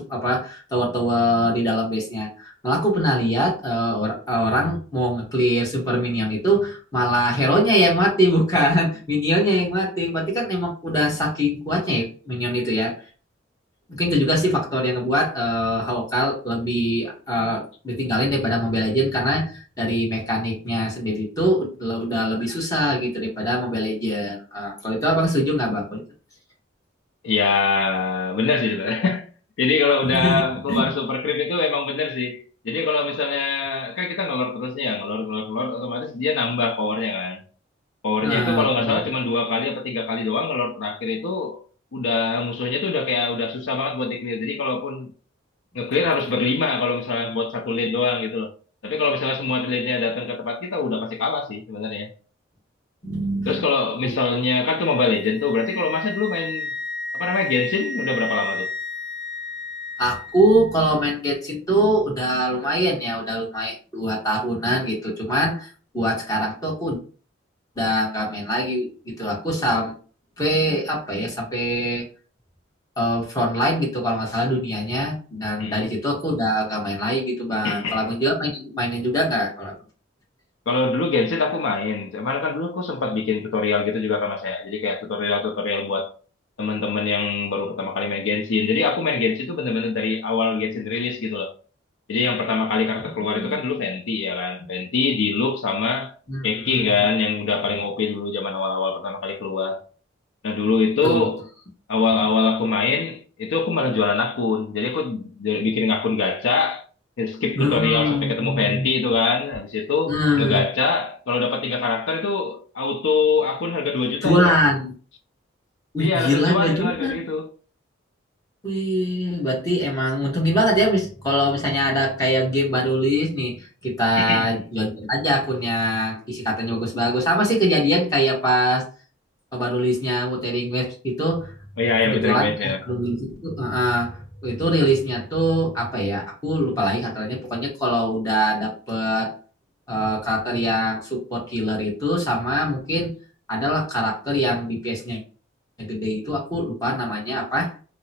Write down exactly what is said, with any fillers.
apa, tower-tower di dalam base-nya. Malah aku pernah lihat eh, or- orang mau nge-clear super minion itu malah hero-nya yang mati bukan minionnya yang mati. Berarti kan emang udah saking kuatnya ya minion itu ya. Mungkin itu juga sih faktor yang ngebuat eh, Hawkal lebih eh, ditinggalin daripada Mobile Legends karena dari mekaniknya sendiri itu udah udah lebih susah gitu daripada Mobile Legends. Eh, kalau itu abang setuju nggak bang? Kalau itu? Ya benar sih sebenarnya. Jadi kalau udah keluar super creep itu emang bener sih. Jadi kalau misalnya kan kita ngelor terus ya, ngelor ngelor ngelor otomatis dia nambah powernya kan. Powernya itu kalau Nah, nggak salah benar. cuma dua kali atau tiga kali doang ngelor terakhir itu udah musuhnya tuh udah kayak udah susah banget buat di-clear. Jadi kalaupun nge-clear harus berlima kalau misalnya buat satu lane doang gitu loh. Tapi kalau misalnya semua lane-nya datang ke tempat kita udah pasti kalah sih sebenarnya. Terus kalau misalnya kan tuh Mobile Legends tuh berarti kalau masnya dulu main apa namanya Genshin udah berapa lama tuh? Aku kalau main Genshin tuh udah lumayan ya, udah lumayan dua tahunan gitu. Cuman buat sekarang tuh aku udah nggak main lagi gitu. Aku sampai apa ya, sampai eh, frontline gitu kalau nggak salah dunianya. Dan dari Hmm. situ aku udah nggak main lagi gitu bang. Kalau abang juga main, mainin juga nggak? Kalau Kalau dulu Genshin aku main, cuman kan dulu aku sempat bikin tutorial gitu juga kan mas ya. Jadi kayak tutorial-tutorial buat teman-teman yang baru pertama kali main Genshin. Jadi aku main Genshin itu bener-bener dari awal Genshin rilis gitu loh. Jadi yang pertama kali karakter keluar itu kan dulu Venti ya kan. Venti, Diluc sama Eki Hmm, kan yang udah paling O P dulu zaman awal-awal pertama kali keluar. Nah dulu itu betul betul. awal-awal aku main itu aku malah jualan akun. Jadi aku j- bikin akun gacha, skip tutorial sampai ketemu Hmm, Venti itu kan. Habis itu hmm, ngegacha, kalau dapat tiga karakter itu auto akun harga dua juta itu. cuan. Wih Iya, langsung gila cuan dua itu harga juta. segitu. Wih, berarti emang untungin banget ya mis kalau misalnya ada kayak game baru list nih, kita jual aja akunnya, isi katanya bagus-bagus. Sama sih kejadian kayak pas baru listnya Wuthering Waves itu, Oh iya, yang Wuthering kebetulan Waves ya. baru rilis itu, eh, itu rilisnya tuh apa ya, aku lupa lagi katanya, pokoknya kalau udah dapet eh, karakter yang support killer itu sama mungkin adalah karakter yang D P S-nya gede itu aku lupa namanya apa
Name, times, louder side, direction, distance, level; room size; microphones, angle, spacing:
voice 1, 0.0-12.9 13.9-26.0 30.1-30.9 38.2-39.0 53.0-53.6 54.0-54.1 60.0-67.0 67.8-69.9 70.4-72.0 73.0-79.7 93.0-93.6 96.3-97.1 101.0-101.3 107.5-108.8 110.1-110.6 114.2-114.9 115.9-117.2 118.6-128.8 129.5-131.5 132.0-139.3 139.9-143.1 143.5-145.2 145.8-147.7, equal, 20° left, 1.0 m, -23 dB
voice 2, 27.2-29.2 29.6-37.4 38.0-41.6 41.9-45.1 45.7-48.5 48.8-52.1 53.5-56.7 57.1-58.7 75.6-75.9 77.6-78.0 80.7-86.1 86.6-91.5 92.1-96.1 96.4-99.8 100.4-101.4 101.9-106.8 107.2-114.5 116.0-117.5 124.2-124.5 131.8-132.8, left 4 dB, 80° left, 0.5 m, -23 dB
Wind instrument woodwind instrument, 54.6-60.5, left 2 dB, 30° right, 0.6 m, -32 dB
2.8 x 2.0 x 4.0 m
head